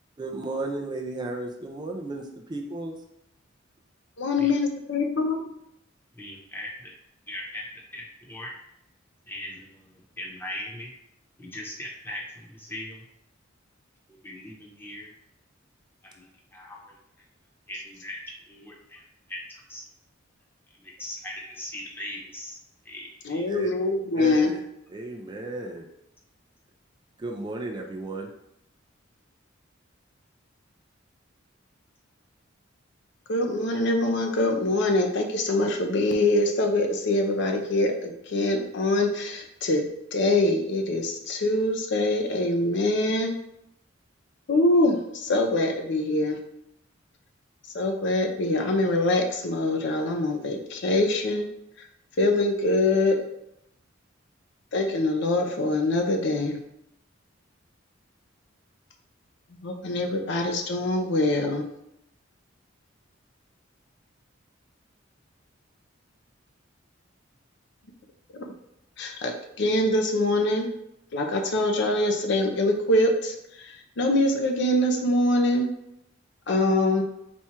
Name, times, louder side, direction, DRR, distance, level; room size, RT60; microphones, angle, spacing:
voice 1, 0.2-3.0 23.5-23.7 24.1-24.6 24.9-25.9 27.2-28.3, right 2 dB, 20° right, 1 dB, 0.4 m, -34 dB
voice 2, 4.2-5.4 23.2-24.5 33.3-43.3 44.5-46.4 47.7-51.5 52.2-53.2 54.7-56.6 59.6-61.6 68.3-68.4 69.0-70.7 71.1-75.7 76.5-77.0, left 2 dB, 65° left, 3 dB, 0.6 m, -24 dB
voice 3, 6.2-6.9 7.3-8.5 9.3-10.9 11.4-13.0 14.2-15.1 16.0-16.3 16.5-16.8 17.7-18.2 18.5-19.0 19.3-19.4 19.7-19.8 20.8-22.6 22.8-23.4, left 1 dB, 10° left, -3 dB, 0.9 m, -39 dB
4.3 x 2.3 x 4.3 m, 0.80 s
head